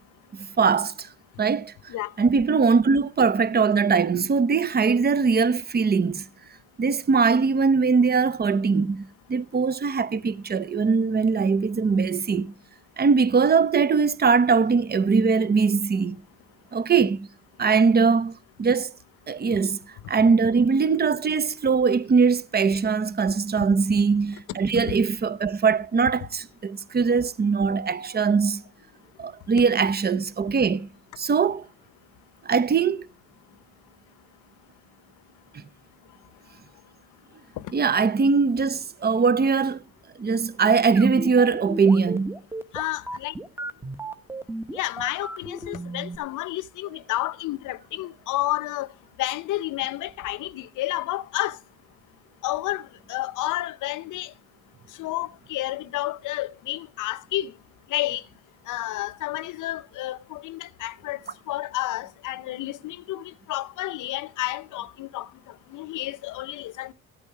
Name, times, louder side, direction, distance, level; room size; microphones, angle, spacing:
voice 1, 0.3-1.1 1.4-1.7 2.2-6.3 6.8-12.5 13.0-16.2 16.7-17.3 17.6-18.9 19.3-28.6 29.2-30.9 31.2-31.7 32.4-33.1 35.5-35.6 37.7-39.8 40.2-42.3, right 5 dB, 30° right, 0.9 m, -21 dB
sound 1, 41.0-46.2, right 1 dB, 10° right, 1.2 m, -34 dB
voice 2, 42.7-43.3 44.7-48.9 49.2-51.6 52.4-54.3 55.0-57.5 57.9-58.2 58.7-61.2 61.5-65.3 65.7-66.9, left 16 dB, 85° left, 0.8 m, -30 dB
14.5 x 8.8 x 4.7 m
cardioid pair, 90°, 30 cm